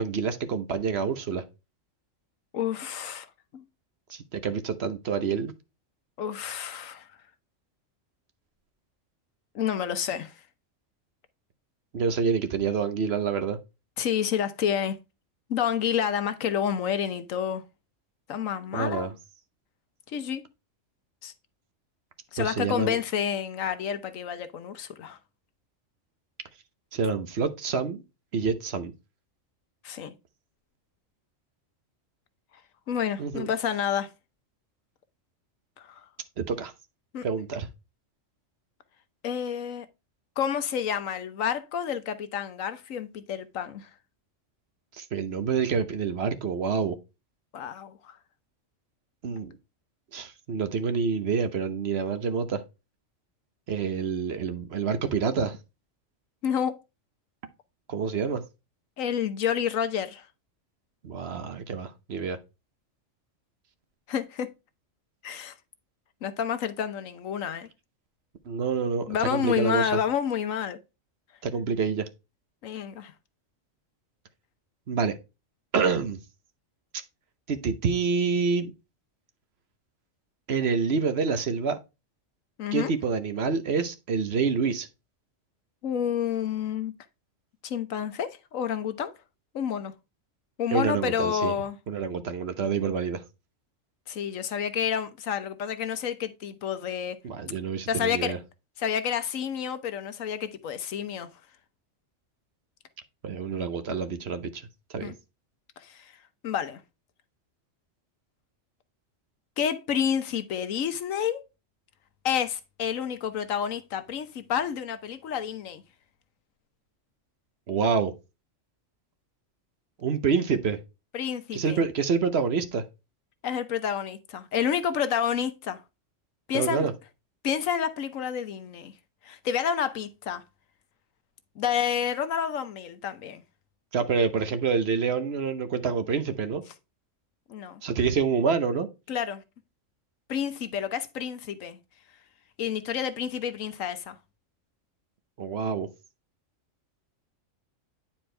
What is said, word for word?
anguilas que acompañan a Úrsula. Uf, Sí, ya que has visto tanto a Ariel. uf, no me lo sé. Yo no sabía ni que tenía dos anguilas, la verdad. Sí, sí las tiene. Dos anguilas, además que luego mueren y todo. Están más Ah, malas. Sí, sí. Son pues las se que llaman, convencen a Ariel para que vaya con Úrsula. se llaman Flotsam y Jetsam. Sí. Bueno, no Ujú. pasa nada. Te toca Mm. preguntar. Eh, ¿cómo se llama el barco del Capitán Garfio en Peter Pan? El nombre del que me pide el barco, wow. Wow. No tengo ni idea, pero ni la más remota. El, el, el barco pirata, No, ¿cómo se llama? el Jolly Roger. Buah, qué va, ni idea. No estamos acertando ninguna, ¿eh? No, no, no, está Vamos muy complicada la mal, cosa. vamos muy mal. Está complicadilla. Venga. Vale. Ti, ti, ti. En el libro de la selva, ¿qué Ujú. tipo de animal es el rey Luis? ¿Un chimpancé? ¿Orangután? Un mono. Un Es un mono, orangután, sí. pero... Un orangután, una te la doy por válida. Sí, yo sabía que era... un- O sea, lo que pasa es que no sé qué tipo de... Buah, yo no O hubiese sea, tenido sabía ni que, idea. sabía que era simio, pero no sabía qué tipo de simio. Vaya, un orangután, lo has dicho, lo has dicho. Está bien. Mm. Vale. ¿Qué príncipe Disney es el único protagonista principal de una película Disney? ¡Wow! Un príncipe. ¿Qué es el, Príncipe. pro- qué es el protagonista? Es el protagonista. El único protagonista. Claro, Piensa en, claro. piensa en las películas de Disney. Te voy a dar una pista. De Ronda los dos mil también. Claro, pero por ejemplo, el de León no, no no cuenta como príncipe, ¿no? O No. sea, tiene que ser un humano, ¿no? Claro. Príncipe, lo que es príncipe. Y en historia de príncipe y princesa. ¡Wow!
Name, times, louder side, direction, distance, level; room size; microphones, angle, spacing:
voice 1, 0.0-1.4 4.1-5.5 11.9-13.6 18.7-19.1 22.4-23.0 26.9-28.0 28.3-28.9 33.2-33.5 36.4-36.7 37.2-37.7 44.9-47.0 49.2-49.5 50.1-52.6 53.7-55.6 57.9-58.4 61.0-62.4 68.5-70.0 71.4-72.1 74.9-75.2 75.7-76.2 77.5-78.7 80.5-81.8 82.7-84.9 90.7-91.5 91.9-93.2 97.2-98.4 103.2-104.6 104.9-105.1 117.7-118.1 120.0-120.8 121.5-122.8 126.5-126.9 133.9-136.6 137.8-138.9 145.4-145.9, right 5 dB, 55° right, 1.1 m, -27 dB
voice 2, 2.5-3.3 3.5-3.6 6.2-7.1 9.5-10.3 14.0-15.0 15.5-17.6 18.3-19.1 20.1-20.4 21.2-21.3 22.3-25.2 29.8-30.1 32.9-34.1 35.8-36.0 37.1-37.3 39.2-39.9 40.4-43.9 47.5-48.2 56.4-56.8 59.0-60.3 64.1-64.5 65.2-65.5 66.2-67.7 69.1-70.8 72.6-73.1 82.6-82.9 85.8-86.9 87.6-89.1 89.5-89.9 90.6-91.8 94.1-97.2 97.9-98.3 98.8-101.3 105.0-105.1 105.8-106.1 106.4-106.8 109.6-111.4 112.2-115.8 121.1-121.8 123.4-125.8 126.5-126.9 127.4-128.9 129.2-130.4 131.6-133.4 137.5-137.8 139.1-139.4 140.3-141.8 142.6-144.2, left 8 dB, 85° left, 1.2 m, -29 dB
9.6 x 4.4 x 3.3 m
omnidirectional pair, 1.3 m